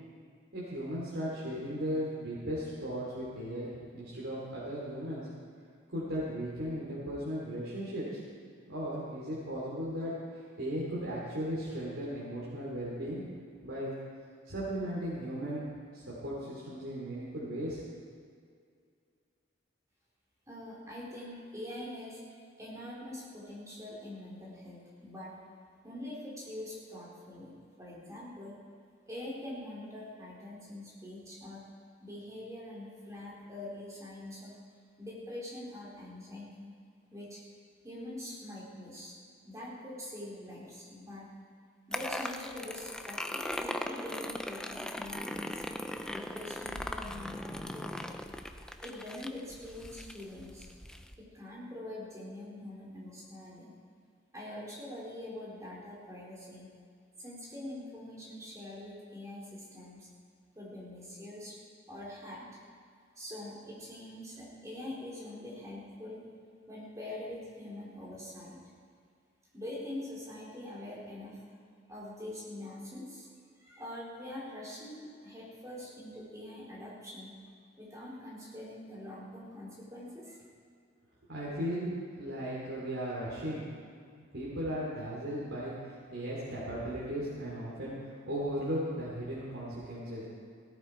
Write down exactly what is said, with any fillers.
If humans start sharing their deepest thoughts with A I instead of other humans, could that weaken interpersonal relationships? Or is it possible that A I could actually strengthen emotional well being by supplementing human support systems in meaningful ways? Uh, I think A I has enormous potential in mental health, but only if it's used thoughtfully. For example, A I can monitor patterns in speech or behavior and flag early signs of depression or anxiety, which humans might miss. That could save lives, but there's also the risk that A I can begin to cause loneliness, depression, or anxiety. It doesn't experience feelings. It can't provide genuine human understanding. I also worry about data privacy. Sensitive information shared with A I systems could be misused or hacked. So it seems A I is only helpful when paired with human oversight. Do you think society aware enough of this nonsense? Or we are rushing headfirst into A I adoption without considering the long-term consequences? I feel like we are rushing. People are dazzled by A I's capabilities and often overlook the hidden consequences.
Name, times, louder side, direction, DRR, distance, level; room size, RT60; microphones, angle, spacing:
voice 1, 0.5-3.7 3.9-5.3 5.9-8.2 8.7-13.2 13.6-13.9 14.4-15.6 15.9-17.8 81.2-83.6 84.1-90.2, equal, 80° right, -8 dB, 3.0 m, -36 dB
voice 2, 20.5-25.4 25.8-27.5 27.8-28.6 29.1-31.7 32.0-34.6 35.0-36.7 37.1-37.4 37.8-39.1 39.4-41.3 41.9-45.6 46.1-48.1 48.8-50.7 51.2-53.7 54.3-56.7 57.2-60.1 60.6-61.6 61.9-62.6 63.2-66.2 66.7-68.6 69.5-71.4 71.9-73.3 73.6-77.4 77.8-80.4, left 1 dB, 15° right, -6 dB, 3.6 m, -44 dB
sound 1, 41.9-51.2, left 1 dB, 5° left, 0.5 m, -39 dB
17.0 x 12.0 x 4.5 m, 2.2 s
head